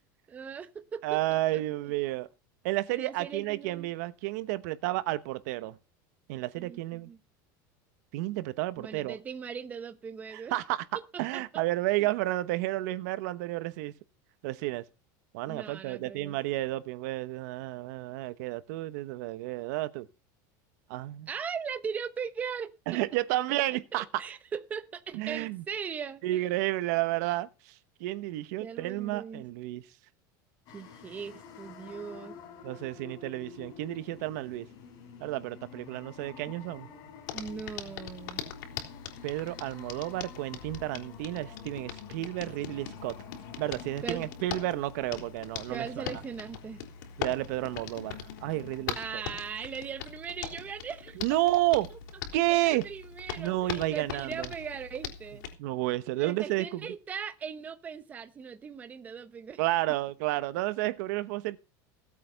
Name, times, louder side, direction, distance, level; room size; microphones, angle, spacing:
voice 1, 0.3-1.6 2.9-3.9 6.6-7.2 8.8-10.5 11.1-11.4 12.0-12.1 15.5-16.4 21.3-23.0 23.5-26.5 28.6-29.4 30.7-32.4 37.3-38.4 44.0-44.3 45.7-46.8 48.9-51.2 51.9-52.0 52.5-55.4 56.2-59.6, right 6 dB, 15° right, 0.9 m, -39 dB
voice 2, 1.0-2.3 2.6-5.8 6.3-7.1 8.1-9.2 10.3-10.8 11.2-13.9 14.4-14.8 15.3-20.1 20.9-21.3 22.9-24.0 25.1-25.6 26.2-27.5 28.0-29.8 32.6-34.7 35.2-36.9 39.2-43.1 43.6-46.0 47.2-49.2 51.2-51.9 52.3-52.9 53.4-54.5 55.6-56.9 59.6-61.6, right 17 dB, 60° right, 1.0 m, -31 dB
sound 1, 30.7-48.8, left 7 dB, 40° left, 4.2 m, -49 dB
Hands, 37.3-55.5, left 9 dB, 70° left, 4.2 m, -41 dB
18.0 x 8.5 x 5.7 m
supercardioid pair, 180°, 10 cm